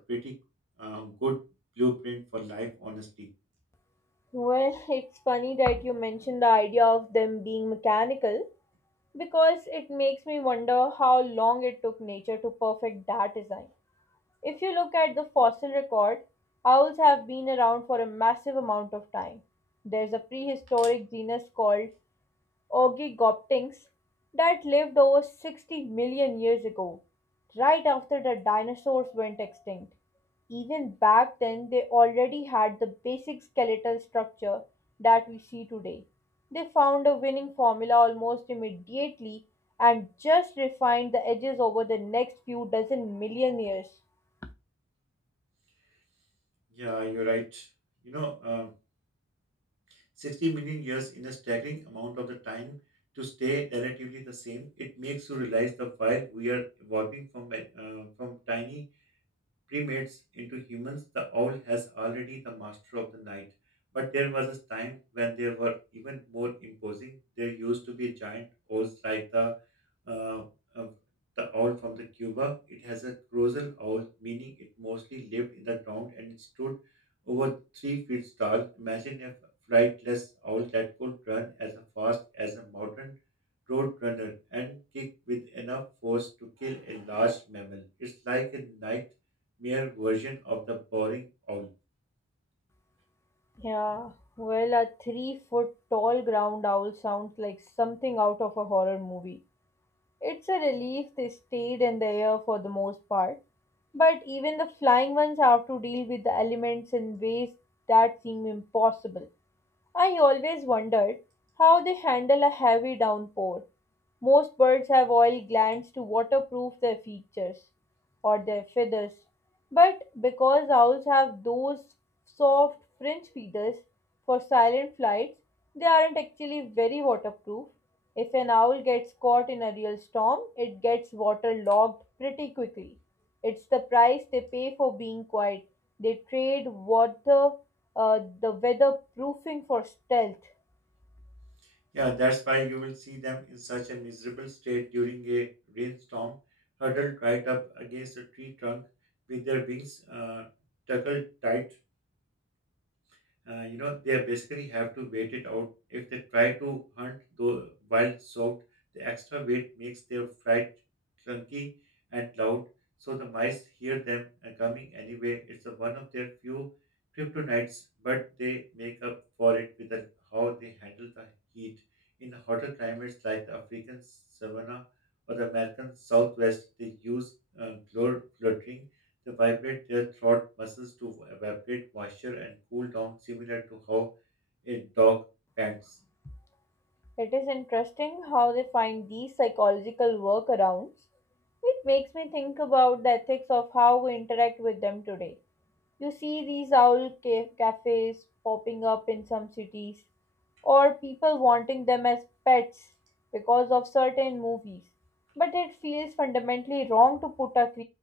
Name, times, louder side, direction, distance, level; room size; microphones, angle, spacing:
voice 1, 0.8-1.4 1.8-3.3 46.8-47.6 48.0-48.7 50.2-52.7 53.2-58.8 59.7-60.0 60.4-63.4 63.9-68.4 68.7-69.5 70.1-70.4 70.7-70.9 71.4-74.5 74.8-76.3 76.6-76.7 77.3-77.5 77.8-79.3 79.7-83.1 83.7-86.3 86.6-89.0 89.6-91.7 141.9-146.3 146.8-148.8 149.3-150.4 150.9-151.6 153.5-155.7 155.9-158.6 158.9-160.7 161.3-161.7 162.1-162.6 163.1-165.4 165.6-166.6 167.2-170.0 170.3-171.2 171.5-171.7 172.2-174.0 174.4-174.8 175.3-177.3 177.5-178.8 179.3-183.6 183.9-184.1 184.7-185.2 185.6-185.8, right 2 dB, 65° right, 1.6 m, -31 dB
voice 2, 4.3-8.4 9.1-13.7 14.4-16.2 16.6-19.4 19.8-21.9 22.7-23.7 24.3-27.0 27.6-29.9 30.5-34.6 35.0-36.0 36.5-39.4 39.8-43.9 93.6-94.1 94.4-99.4 100.2-103.4 103.9-107.5 107.9-109.3 109.9-111.2 111.6-113.6 114.2-117.5 118.2-119.1 119.7-121.8 122.4-122.7 123.0-123.7 124.3-125.3 125.8-127.6 128.2-131.9 132.2-132.9 133.4-135.6 136.0-137.5 138.0-139.8 140.1-140.3 187.2-190.9 191.6-195.4 196.0-198.1 198.4-199.9 200.7-202.2 202.5-202.6 203.3-204.8 205.4-207.8, left 2 dB, 15° left, 0.4 m, -25 dB
5.1 x 4.2 x 2.5 m
head